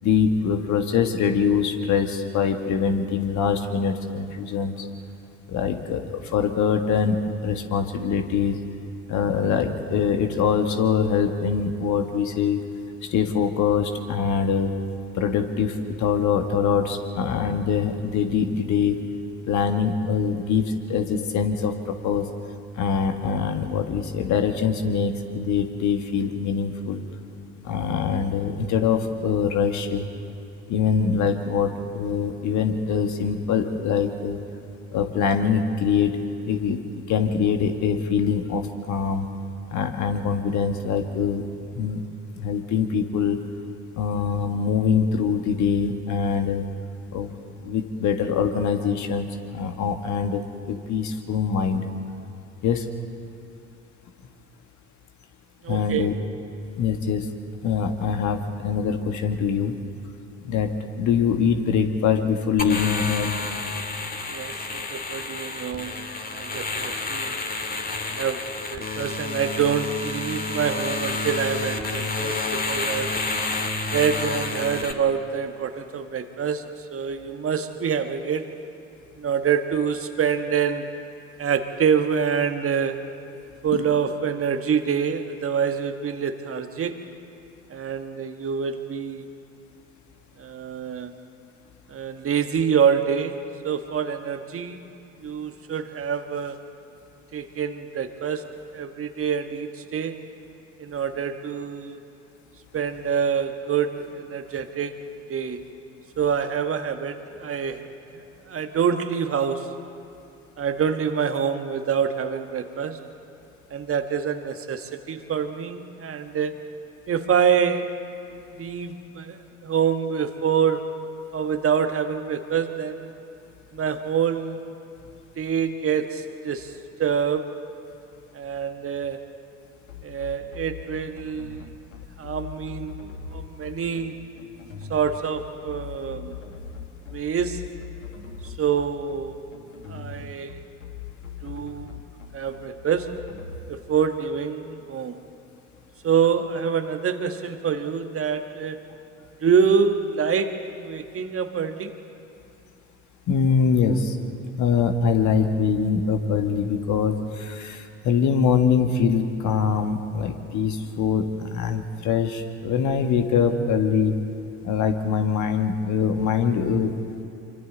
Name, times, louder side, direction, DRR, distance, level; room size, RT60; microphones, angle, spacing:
voice 1, 0.0-4.9 5.5-7.2 7.4-8.6 9.1-12.6 13.1-14.7 15.2-19.0 19.5-22.3 22.8-27.0 27.6-30.1 30.7-34.4 34.9-36.2 36.4-39.3 39.7-41.4 41.7-42.0 42.4-43.4 44.0-46.6 47.1-47.3 47.6-49.3 49.5-51.9 52.6-52.9 55.7-56.1 56.8-57.3 57.6-59.7 60.4-63.4 83.7-83.8 153.3-154.2 154.6-164.2 164.6-166.9, left 6 dB, 50° left, 5 dB, 1.8 m, -23 dB
voice 2, 55.6-56.1 64.3-67.4 68.1-73.2 73.9-78.6 79.2-80.9 81.4-83.1 83.6-87.0 87.7-89.3 90.4-91.1 91.9-94.8 95.2-96.6 97.3-98.5 98.7-100.2 100.8-102.0 102.7-105.0 105.3-105.6 106.2-107.9 108.1-109.8 110.6-113.1 113.7-116.5 117.1-118.0 118.5-120.9 121.3-123.1 123.7-124.6 125.4-127.6 128.3-129.2 130.0-134.2 134.9-136.4 137.1-137.6 138.4-139.4 139.9-140.6 141.4-142.0 142.3-143.2 143.7-145.2 146.0-148.9 149.4-151.9, right 7 dB, 35° right, 7 dB, 1.5 m, -26 dB
sound 1, 62.6-74.9, left 3 dB, 25° left, 2.0 m, -29 dB
sound 2, 129.9-143.6, left 7 dB, 80° left, 1.7 m, -40 dB
27.0 x 24.5 x 4.1 m, 2.7 s
figure-of-eight pair, 55°, 37 cm